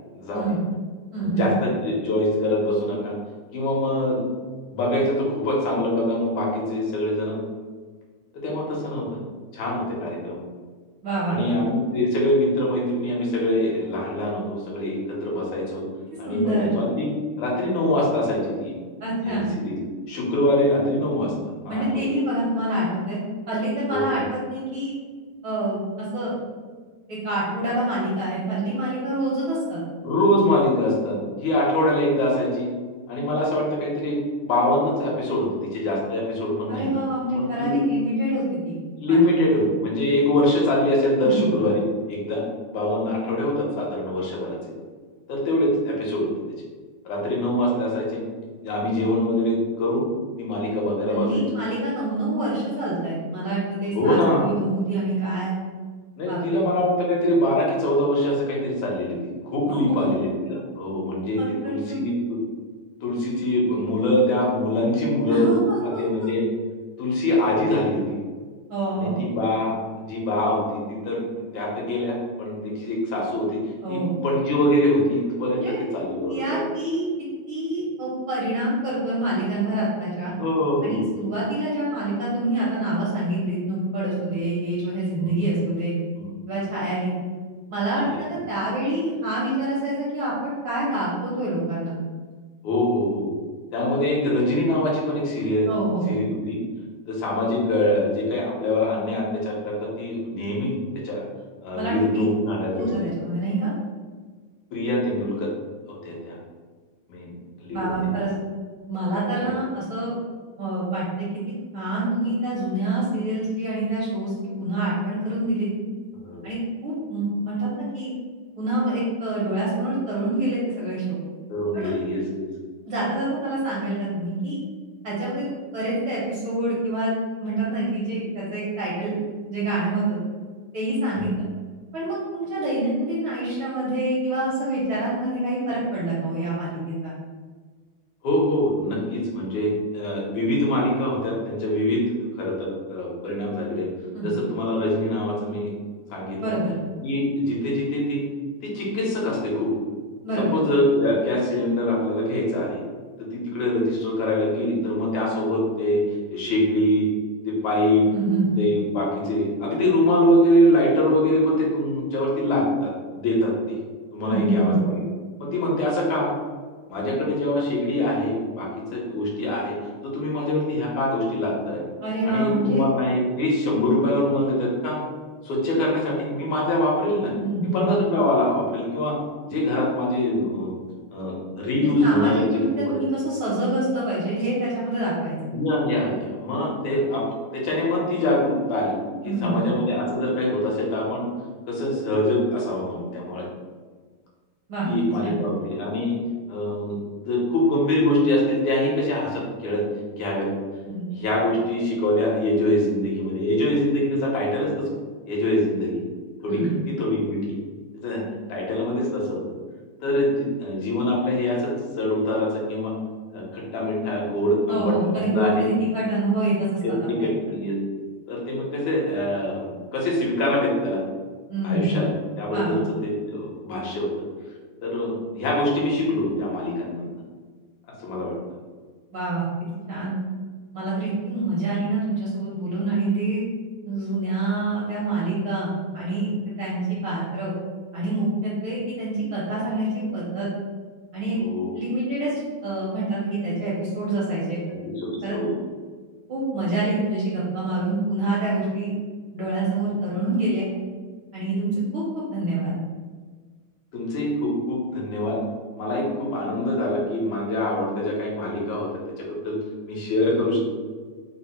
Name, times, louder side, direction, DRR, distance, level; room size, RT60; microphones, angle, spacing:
voice 1, 0.1-0.5 1.2-3.1 3.5-4.2 4.7-7.4 8.4-9.2 9.5-10.4 11.3-15.8 16.2-18.7 19.2-19.8 20.1-21.3 21.6-22.0 23.9-24.2 30.0-32.7 33.1-34.2 34.4-36.9 37.4-37.8 39.0-42.4 42.7-44.6 45.3-46.3 47.1-48.2 48.6-50.1 50.4-51.4 53.9-54.5 56.2-59.2 59.4-62.4 63.0-65.5 65.8-66.5 67.0-68.0 68.9-69.8 70.0-73.6 73.9-75.6 75.9-76.7 80.4-81.0 85.2-85.4 86.2-86.3 88.0-88.2 92.6-93.3 93.7-95.7 96.1-96.6 97.1-100.7 101.0-101.2 101.6-103.1 104.7-105.5 105.9-106.4 107.1-107.3 107.6-108.0 109.4-109.6 116.2-116.4 121.5-122.5 131.1-131.3 138.2-142.0 142.4-143.9 144.2-145.7 146.1-146.5 147.0-148.2 148.7-149.7 150.4-152.8 153.3-156.0 156.3-157.1 157.5-158.0 158.6-162.9 163.2-163.8 164.1-165.0 165.4-166.3 166.9-169.8 170.0-171.8 172.2-175.0 175.4-177.3 177.7-179.2 179.4-180.7 181.1-182.6 182.9-183.0 185.5-187.3 187.5-189.0 189.2-191.3 191.7-193.5 194.8-196.2 196.5-197.0 197.2-199.8 200.1-200.5 201.1-204.8 205.3-206.0 206.4-206.6 206.9-207.6 208.0-208.2 208.5-209.4 210.0-211.7 212.0-212.9 213.3-215.7 216.8-217.8 218.3-221.0 221.6-222.1 222.4-224.1 224.8-227.1 228.0-228.4 241.4-241.7 244.7-245.5 253.9-255.4 255.7-259.6 259.9-260.6, left 1 dB, 80° left, -3 dB, 2.3 m, -24 dB
voice 2, 1.1-1.5 11.0-11.4 16.2-16.7 19.0-19.5 21.7-23.2 23.5-24.9 25.4-26.3 27.1-29.8 36.7-38.8 39.1-39.3 41.2-41.5 51.1-55.6 56.3-56.6 59.6-60.2 61.4-62.0 65.3-66.3 68.7-69.1 73.8-74.1 75.5-75.8 76.3-77.0 77.5-80.3 80.8-86.0 86.5-87.1 87.7-91.9 95.7-96.1 101.7-102.3 102.7-103.7 107.7-108.3 108.9-110.2 110.6-111.4 111.7-114.3 114.6-115.7 116.4-118.1 118.6-121.2 121.7-121.9 122.8-124.6 125.0-129.2 129.5-130.2 130.7-131.5 131.9-137.1 144.1-144.3 146.4-146.8 150.2-150.6 158.1-158.5 164.2-164.8 172.0-172.9 177.4-177.9 181.8-185.4 189.2-189.6 194.7-194.9 195.2-195.4 200.9-201.0 206.5-206.8 214.7-217.3 221.5-222.0 222.5-222.8 229.1-229.4 229.9-230.1 230.7-233.4 233.8-237.5 237.9-240.5 241.1-241.4 241.7-244.6 245.2-245.4 246.3-248.9 249.3-250.7 251.3-252.7, right 1 dB, 65° right, -7 dB, 1.3 m, -26 dB
5.0 x 2.1 x 4.3 m, 1.5 s
omnidirectional pair, 3.4 m